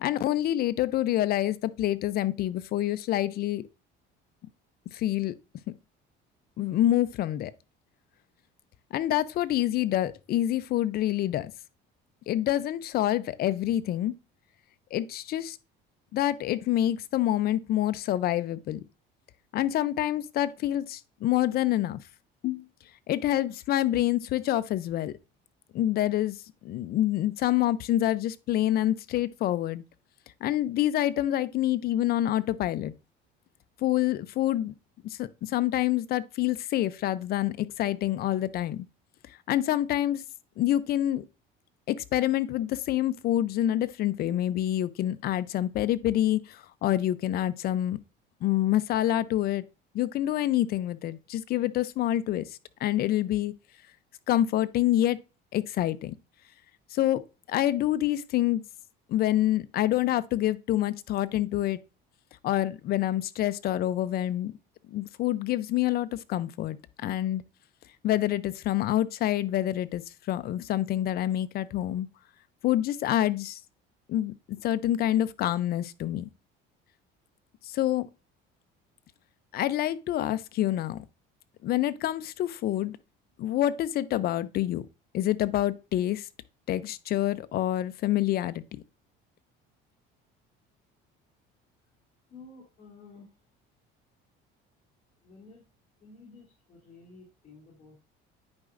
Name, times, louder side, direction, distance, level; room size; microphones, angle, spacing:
voice 1, 0.0-3.6 4.9-5.3 6.6-7.5 8.9-11.5 12.3-14.1 14.9-15.6 16.1-18.8 19.5-22.0 22.4-22.6 23.1-25.1 25.7-29.8 30.4-32.9 33.8-34.7 35.0-38.9 39.5-40.2 40.6-41.2 41.9-48.0 48.4-49.6 49.9-52.5 52.8-53.5 54.3-55.2 55.5-56.1 56.9-57.2 57.5-58.6 59.1-61.8 62.4-64.5 64.9-67.4 68.0-72.1 72.6-73.6 74.1-76.3 77.6-78.1 79.5-81.0 81.6-82.9 83.4-84.9 85.1-86.3 86.7-88.8, left 13 dB, 45° left, 0.5 m, -27 dB
voice 2, 92.3-93.4 95.2-95.7 96.0-98.0, left 3 dB, 30° left, 2.6 m, -52 dB
9.7 x 4.8 x 2.5 m
cardioid pair, 140°, 21 cm